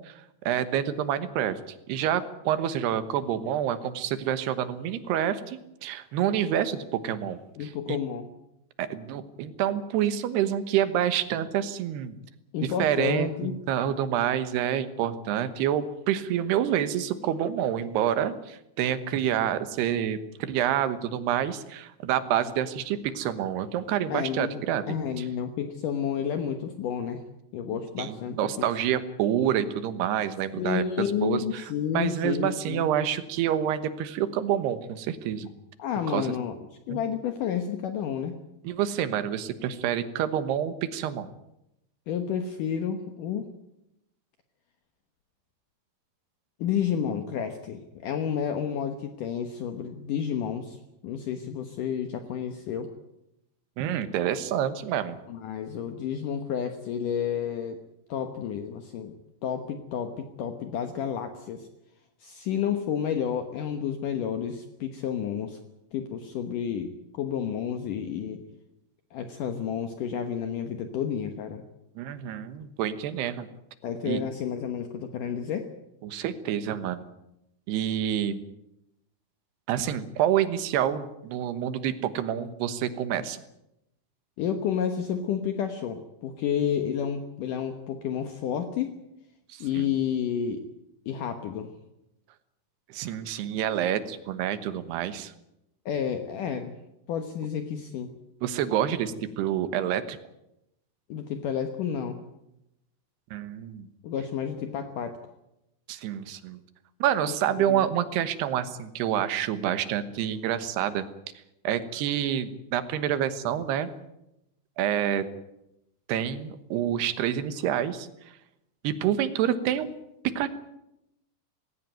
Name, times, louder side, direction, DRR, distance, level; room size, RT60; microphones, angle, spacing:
voice 1, 0.0-1.6 1.9-8.0 8.8-12.2 12.6-24.8 25.2-25.3 28.0-31.7 31.9-35.5 36.1-36.3 36.9-37.0 38.6-41.3 53.8-55.2 72.0-73.5 74.0-74.2 76.0-77.0 77.7-78.4 79.7-83.4 89.5-89.9 92.9-95.3 98.4-100.2 103.3-103.9 105.9-106.6 107.0-111.1 111.6-113.9 114.8-115.3 116.1-118.1 118.8-119.9 120.4-120.5, right 10 dB, 90° right, 12 dB, 3.3 m, -28 dB
voice 2, 7.6-8.2 12.5-13.6 24.1-27.2 27.5-28.7 28.9-29.0 30.5-32.9 35.8-36.6 36.9-38.3 42.1-43.5 46.6-50.8 51.0-52.9 55.3-57.8 58.1-59.1 59.4-61.7 62.2-65.6 65.9-68.4 69.1-71.6 73.8-75.7 84.4-88.9 89.6-90.6 91.1-91.7 95.9-96.8 97.1-98.1 101.1-102.2 104.0-105.2 107.6-107.8, left 8 dB, 65° left, 7 dB, 2.5 m, -30 dB
18.5 x 17.0 x 9.2 m, 0.85 s
omnidirectional pair, 4.6 m